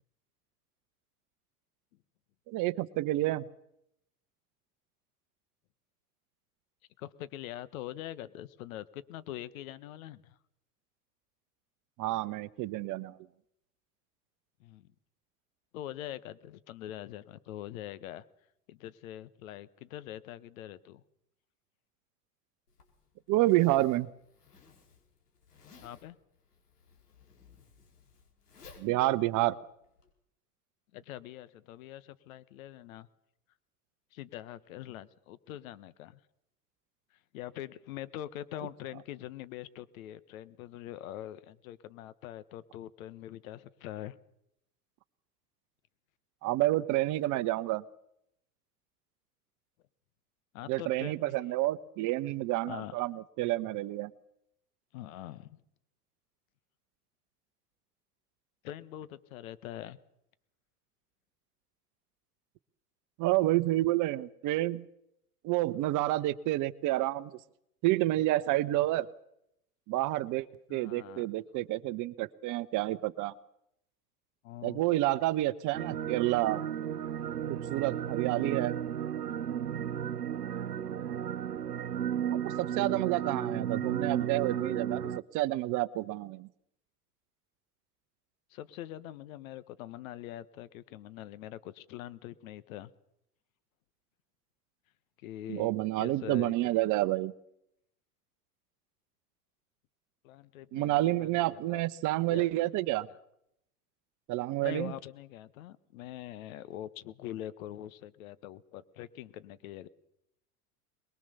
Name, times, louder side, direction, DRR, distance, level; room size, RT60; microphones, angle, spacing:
voice 1, 2.5-3.4 12.0-13.2 23.3-24.1 28.8-29.6 46.4-47.8 50.7-54.1 63.2-64.9 65.4-67.4 67.8-69.1 69.9-73.3 74.6-76.6 77.5-78.8 82.4-85.0 85.3-86.5 95.5-97.3 100.7-103.1 104.3-104.9, right 17 dB, 40° right, 16 dB, 1.1 m, -29 dB
voice 2, 7.0-10.4 14.6-14.9 15.7-18.2 18.7-21.0 25.8-26.2 30.9-33.1 34.1-36.2 37.3-44.2 50.5-51.6 52.7-52.9 54.9-55.6 58.6-60.0 70.7-71.3 74.4-74.8 88.5-92.9 95.2-95.7 96.0-96.7 100.2-101.8 102.3-102.5 104.6-109.9, left 13 dB, 60° left, 15 dB, 1.4 m, -43 dB
Zipper (clothing), 22.7-30.1, left 5 dB, 80° left, 5.1 m, -58 dB
sound 1, 75.7-85.2, right 9 dB, 85° right, 0.8 m, -34 dB
23.0 x 21.5 x 6.9 m, 0.77 s
figure-of-eight pair, 85°, 46 cm